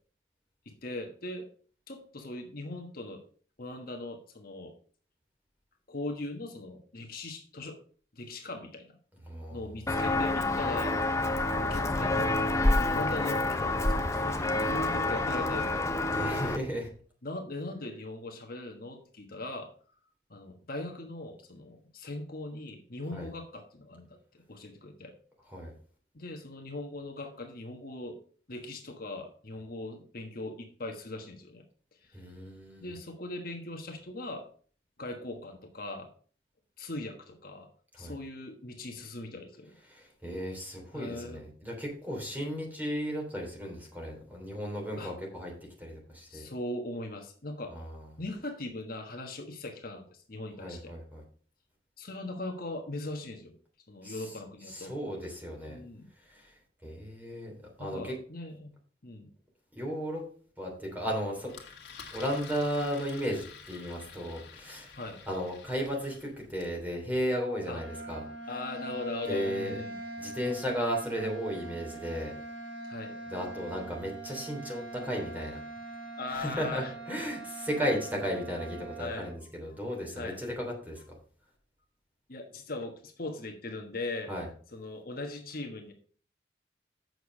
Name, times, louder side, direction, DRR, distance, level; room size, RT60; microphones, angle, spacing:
voice 1, 0.6-1.5 1.9-3.2 3.6-4.7 5.9-7.8 8.1-9.0 9.5-11.0 11.4-15.7 17.2-19.7 20.3-25.1 26.1-28.2 28.5-31.6 32.0-32.2 32.8-34.4 35.0-36.1 36.8-37.7 38.0-39.7 40.9-41.4 45.0-45.1 46.3-47.8 48.2-50.9 52.0-53.6 53.9-55.0 55.7-56.1 57.8-58.7 59.0-59.3 64.9-65.2 67.7-67.8 68.5-70.0 72.8-73.2 76.2-76.9 79.0-79.3 79.7-79.8 80.1-80.4 82.3-84.3 84.7-85.9, left 2 dB, 55° left, 3 dB, 1.4 m, -40 dB
voice 2, 9.3-9.6 16.1-16.9 23.1-23.3 25.5-25.7 32.1-32.9 37.9-38.2 39.9-45.5 45.8-46.5 47.7-48.0 50.6-51.2 54.0-54.3 54.7-55.8 56.2-56.5 56.8-57.5 57.8-58.1 59.7-60.2 60.6-61.5 62.1-64.9 65.3-68.2 69.3-69.8 70.2-72.3 73.3-75.6 76.3-81.0 84.3-84.5, equal, 10° right, 0 dB, 3.1 m, -35 dB
Walk footsteps, 9.9-16.6, left 2 dB, 15° left, 0.8 m, -28 dB
Engine, 61.5-66.8, left 6 dB, 75° left, 2.0 m, -49 dB
sound 1, 67.5-79.4, right 3 dB, 75° right, 3.6 m, -43 dB
8.0 x 6.6 x 5.3 m, 0.44 s
head